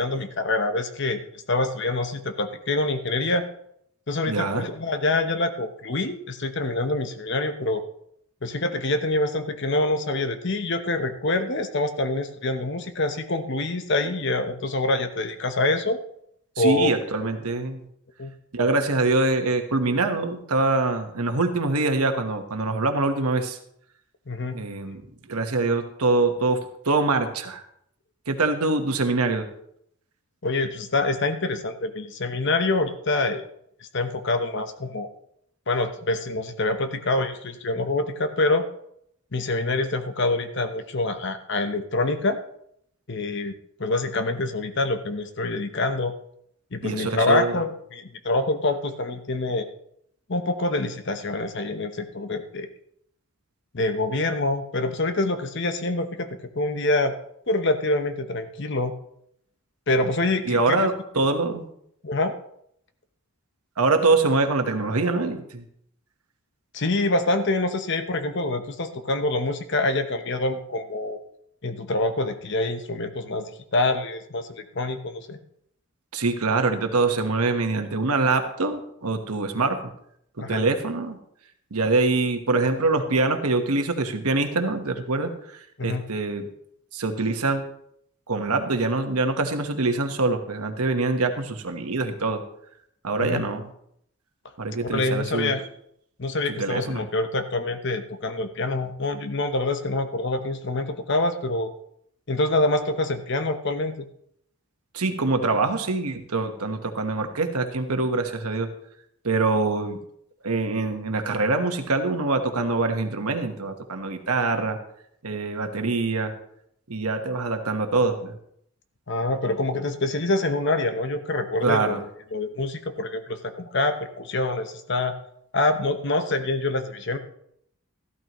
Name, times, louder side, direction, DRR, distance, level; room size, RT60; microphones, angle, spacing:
voice 1, 0.0-3.5 4.1-7.8 8.4-16.0 16.6-16.9 17.5-17.6 18.2-18.3 24.3-24.6 30.4-33.4 33.9-35.1 35.7-38.7 39.3-42.4 43.1-43.5 43.8-46.1 46.7-49.7 50.3-52.7 53.7-57.1 57.5-58.9 59.9-60.9 62.0-62.3 66.7-71.2 71.6-75.4 80.4-80.6 85.8-86.0 93.2-93.4 94.8-95.6 96.2-101.7 102.3-104.1 119.1-122.0 122.3-125.1 125.5-127.2, left 2 dB, 55° left, 8 dB, 0.9 m, -26 dB
voice 2, 4.3-4.7 16.6-17.8 18.5-23.6 24.5-27.6 28.3-29.4 46.8-47.6 60.5-61.7 63.8-65.6 76.1-79.8 80.4-81.2 81.7-86.5 86.9-87.6 88.3-92.4 93.0-93.7 94.6-95.5 96.5-97.0 104.9-108.7 109.2-110.0 110.4-114.8 115.2-116.3 116.9-118.3 121.6-122.0, right 3 dB, 90° right, 6 dB, 1.3 m, -24 dB
14.0 x 12.5 x 3.1 m, 0.72 s
head